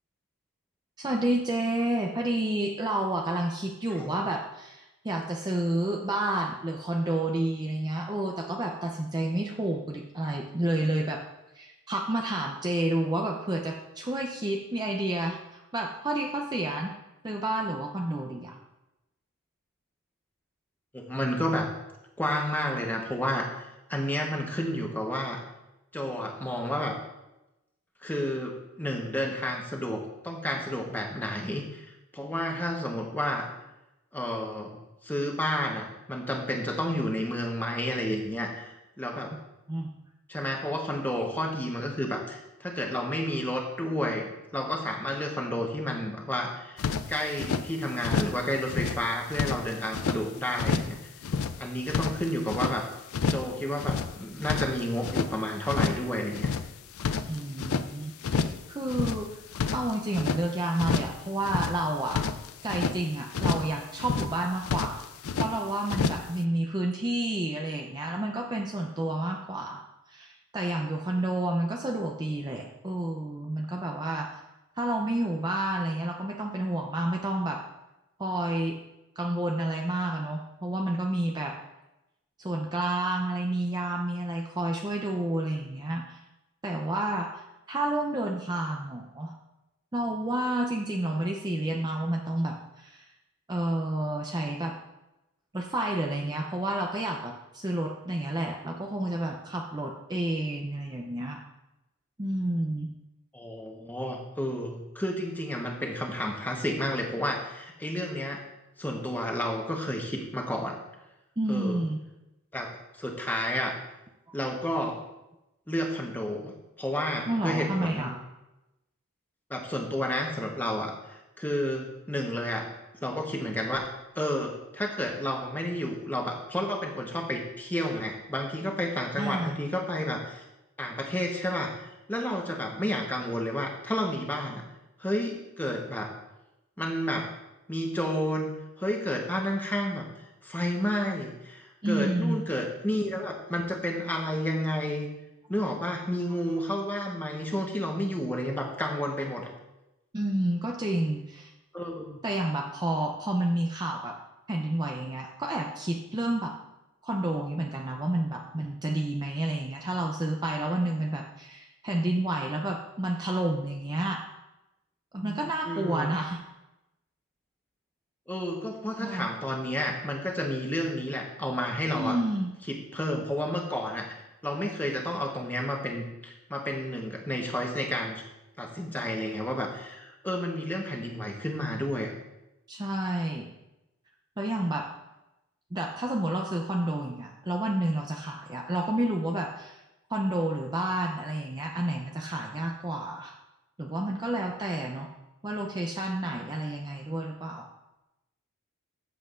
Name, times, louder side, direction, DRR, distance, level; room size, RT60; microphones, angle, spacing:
voice 1, 1.0-11.2 11.5-16.9 17.2-18.6 39.3-39.4 39.7-39.9 57.3-59.4 59.7-62.2 62.6-65.0 65.4-74.4 74.8-77.6 78.2-78.8 79.2-81.5 82.4-86.2 86.6-89.3 89.9-93.1 93.5-94.7 95.5-101.4 102.2-102.9 111.4-112.0 117.3-118.2 129.2-129.6 141.8-142.4 150.1-151.5 152.2-154.1 154.5-156.5 157.0-164.2 165.1-166.4 169.0-169.3 171.9-172.5 182.7-183.5 184.4-184.8 185.7-189.8 190.1-193.3 193.8-195.1 195.4-197.6, right 1 dB, 20° right, 1 dB, 0.6 m, -30 dB
voice 2, 20.9-21.7 22.2-23.5 23.9-25.4 25.9-26.9 28.0-33.5 34.1-34.7 35.0-39.4 40.3-46.8 47.1-51.0 51.6-52.9 53.3-56.5 103.3-108.4 108.8-110.8 111.5-111.8 112.5-112.7 112.9-113.7 114.3-115.0 115.7-116.5 116.8-118.1 119.5-122.7 123.0-123.9 124.1-130.4 130.8-131.7 132.1-134.6 135.0-136.1 136.8-137.3 137.7-138.5 138.8-140.1 140.4-145.1 145.5-149.5 151.7-152.2 165.6-166.1 168.3-172.2 172.7-174.2 174.4-178.2 178.6-182.1, left 1 dB, 10° left, 1 dB, 1.0 m, -31 dB
sound 1, 46.8-47.6 48.0-48.4 48.7-50.2 50.6-51.0 51.2-52.8 53.1-53.5 53.8-55.3 55.7-56.1 56.3-57.9 58.2-58.6 58.9-60.4 60.8-61.2 61.4-63.0 63.3-63.7 64.0-64.4 64.6-65.5 65.9-66.3, left 5 dB, 75° left, 0.4 m, -29 dB
13.5 x 7.4 x 2.5 m, 0.94 s
head